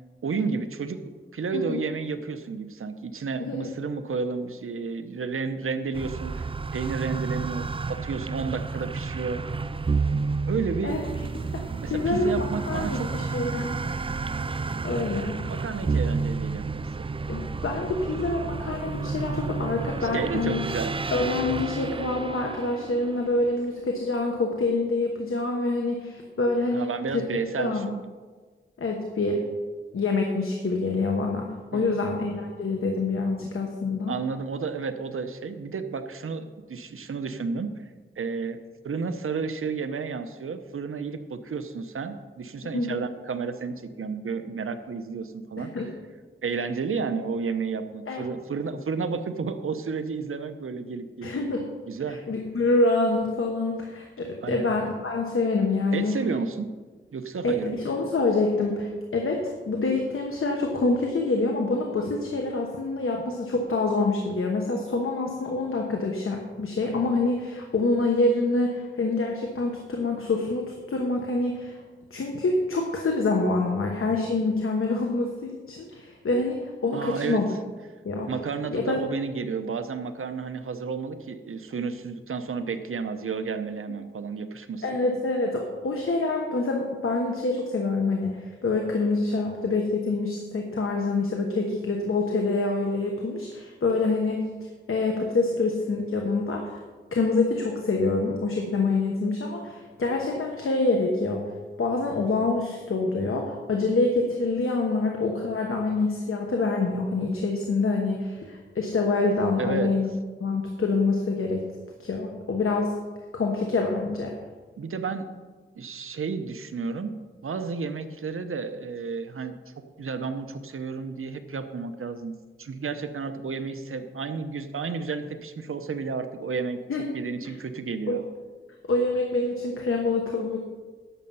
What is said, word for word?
oyun gibi, çocuk Hı pilavı da o hı. yemeği yapıyorsun gibi sanki. İçine mısırı mı koyalım, şey, ren- rendeliyorsun, peynir rendeleniyor, atıyorsun, on dakikada pişiyor. Öyle bir, Evet. mesela pizza Pizzanın yapmak bana farklı bir çok şey yani. Olabilir. Makarna hiç eğlenceli değil yapması. Bence pizza ve makarna gibi şeyler çok arka, ben Şey de çok hani güzel. öğrendiğim şey kıvamlı arkadaşlarımla böyle müzik açacağım, kokteylini de yapacağım ve hani böyle Ha, hani ben biraz bireysel düşündüm. takılacağım. Evet, bir yemekmiş gibi geliyor bana. O yüzden Hmm. eğlenceli dedim birazcık aslında. Anladım. O da, evet, o da şey. Bir de bak, şunu düş- şunu düşündüm. Ee, fırının sarı ışığı yemeğe yansıyor. Fırına eğilip bakıyorsun sen. Düşünsen, Hı hı. içeriden bir kamera seni çekiyor. Böyle meraklı izliyorsun falan. Eğlenceli yani o yemeği yapmak. Fırı- Evet. fırına, fırına bakıp o, o süreci izlemek, böyle gelip gelip. Güzel. Bir gurur anı falan. E, Ben, Aynen. ben severim Et yani. seviyor musun? Yoksa hayır Evet, mı? işte onu söyleyecektim. Evet, bu dediklerim şeyler çok komplike geliyor ama bana basit şeyler aslında yapması çok daha zormuş gibi geliyor. Mesela somon aslında on dakikada bir şey, bir şey ama hani onun ayarını hani gerçekten tutturmak, sosunu tutturmak hani çünkü çok kısa bir zamanı var her şeyin mükemmel olması için ve hani onu Aa, kaçırmamak evet. gerekiyor. Makarnada Ya da o da beni geriyor. Bazen makarna hani hazır olmalı ki e, suyunu süzdükten sonra bekleyemez. Yağı gelmeli hemen falan, yapışmasın. evet, evet, o şeyler mesela ben şeyi çok seviyorum hani böyle kırmızı şarapta bekletilmiş steak tarzında işte böyle kekikle bol tereyağıyla yapılmış böyle hani e, patates püresinin yanında kırmızı eti çok seviyorum o şekilde marine edilmiş ama gerçekten şey gerekiyor bazen olağanüstü oluyor aceleye getirildiği anlarda o kadar da aynı hissiyatı vermiyor hani içerisinde hani işte well done olmayı Evet. falan tutturulması gerekiyor o biraz komplike bence. Bir de ben şey düşünüyorum. Bazı yemeklere de e, hani çok güzel, ben bunu çok seviyorum diye hep yapmamak lazım. Çünkü gerçekten artık o yemeği sev, aynı güz aynı güzellikte pişmiş olsa bile artık o yemek çok yediğin için kötü geliyor. O, o yemek benim için kremalı tavuk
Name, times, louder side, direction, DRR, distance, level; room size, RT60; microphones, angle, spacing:
voice 1, 0.2-1.0 1.3-9.4 10.5-11.0 11.7-13.1 15.5-16.9 20.0-20.9 26.7-28.0 31.7-32.1 33.4-33.5 34.1-37.7 38.2-38.6 38.8-45.7 46.4-51.3 51.9-52.2 54.4-54.7 55.9-56.7 57.1-57.8 76.9-77.4 78.3-84.8 109.6-109.9 114.8-115.3 115.8-117.1 117.4-119.5 120.0-126.8 127.1-128.2, right 5 dB, 85° right, 9 dB, 0.8 m, -31 dB
voice 2, 1.5-1.9 3.4-3.7 10.8-11.0 11.3-13.7 14.8-15.4 17.3-20.6 21.1-27.9 28.8-29.4 29.9-34.2 42.7-43.0 45.6-45.9 48.1-48.3 51.2-51.7 52.1-56.1 57.4-71.8 72.1-77.5 78.0-78.3 78.7-79.0 84.8-94.4 94.9-96.8 97.1-101.4 101.8-111.6 112.0-112.9 113.3-114.3 126.9-127.1 128.1-128.2 128.9-130.6, left 3 dB, 85° left, 1 dB, 1.2 m, -26 dB
sound 1, 5.9-23.9, right 4 dB, 25° right, 0.3 m, -31 dB
Bowed string instrument, 11.0-16.5, right 3 dB, 5° right, 1.3 m, -44 dB
11.0 x 7.5 x 5.6 m, 1.4 s
wide cardioid pair, 95°, 21 cm